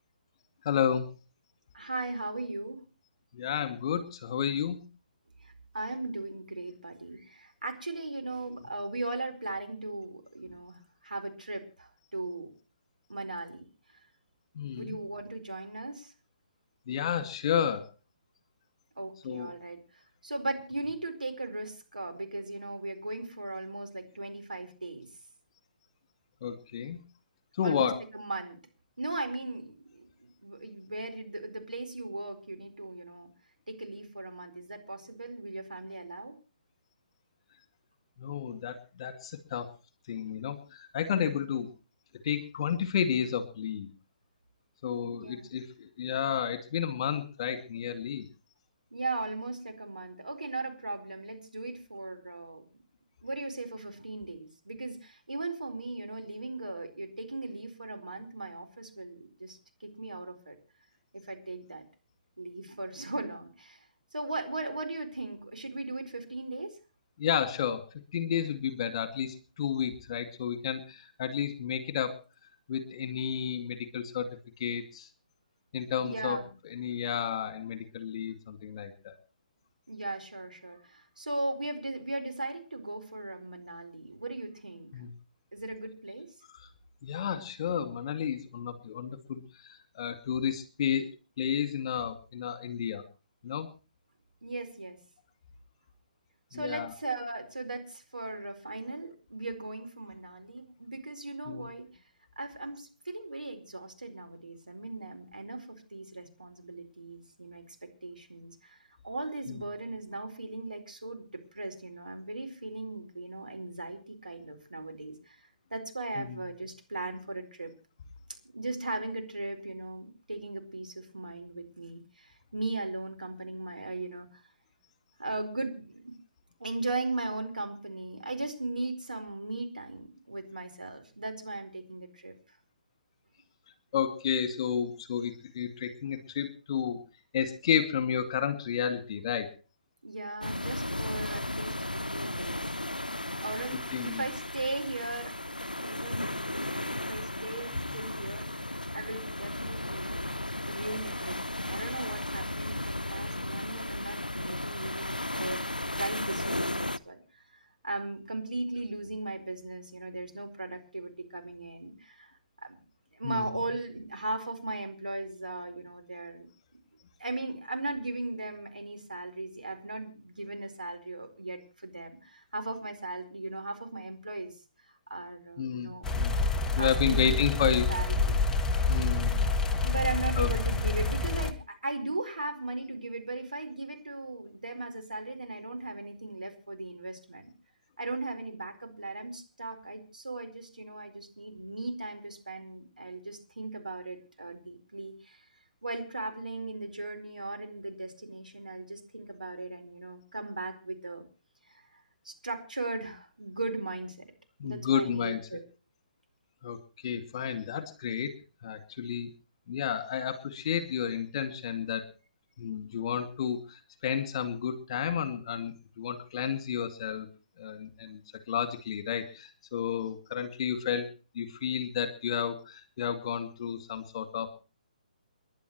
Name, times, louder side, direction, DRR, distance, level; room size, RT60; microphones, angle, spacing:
voice 1, 0.6-1.1 3.3-4.8 14.5-15.0 16.9-17.9 19.2-19.5 26.4-27.0 27.6-28.0 38.2-39.7 40.1-41.7 42.2-43.9 44.8-48.3 67.2-72.2 72.7-75.1 75.7-79.2 84.9-85.1 87.0-91.1 91.4-93.0 93.4-93.7 96.5-96.9 101.5-101.7 109.5-109.6 116.2-116.4 133.9-137.0 137.3-139.5 143.9-144.2 147.7-148.0 163.2-163.4 175.6-176.4 176.8-177.9 178.9-179.5 180.3-180.5 204.6-205.4 206.6-208.4 208.6-209.3 209.7-212.0 212.6-217.3 217.6-218.2 218.5-224.5, left 8 dB, 40° left, 8 dB, 2.4 m, -31 dB
voice 2, 1.7-2.8 5.4-12.5 13.1-13.7 14.7-16.1 19.0-25.1 27.6-28.6 29.0-33.3 33.7-36.4 45.0-45.5 48.9-52.6 53.2-60.6 61.1-61.8 62.4-63.8 64.1-66.8 76.0-76.5 79.9-84.9 85.5-86.3 94.4-95.0 96.5-101.9 102.4-108.8 109.0-115.4 115.7-117.7 118.5-124.4 125.2-126.1 126.6-132.4 140.0-142.7 143.3-145.4 145.8-155.6 155.9-157.2 157.5-162.4 162.6-162.8 163.1-166.5 167.2-174.5 175.1-176.1 176.4-178.4 179.8-187.5 188.0-195.4 195.8-201.2 201.7-201.8 202.2-204.3 204.6-205.6, right 2 dB, 80° right, 4 dB, 4.6 m, -37 dB
sound 1, 140.4-157.0, left 1 dB, 90° left, 0.7 m, -35 dB
sound 2, 176.0-181.5, left 3 dB, 10° left, 1.1 m, -27 dB
30.0 x 11.0 x 3.2 m, 0.34 s
figure-of-eight pair, 135°, 5 cm